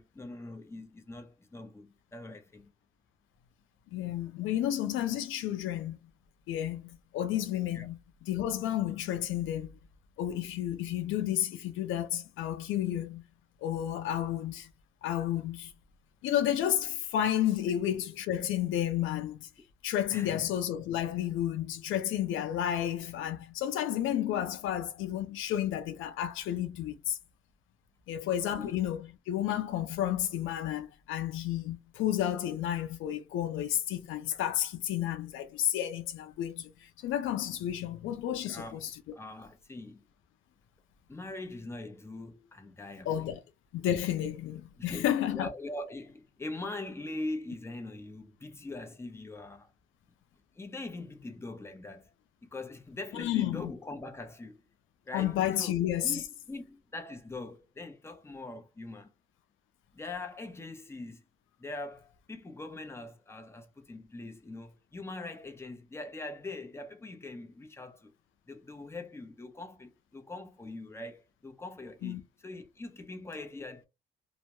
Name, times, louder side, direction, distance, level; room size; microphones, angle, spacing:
voice 1, 0.0-2.7 7.7-7.9 20.1-20.4 28.6-28.8 38.3-38.8 39.1-40.0 41.1-43.3 44.8-49.7 50.5-52.1 52.4-54.6 55.0-59.1 59.9-61.2 61.6-68.1 68.5-73.9, left 2 dB, 15° left, 0.6 m, -42 dB
voice 2, 3.9-6.0 6.5-9.8 10.2-13.2 13.6-14.7 15.0-15.7 16.2-19.5 19.8-27.2 28.1-38.9 43.1-43.4 43.7-45.5 53.1-53.7 55.1-56.2 72.0-72.2, left 11 dB, 85° left, 0.4 m, -31 dB
2.2 x 2.0 x 2.9 m
cardioid pair, 90°, 20 cm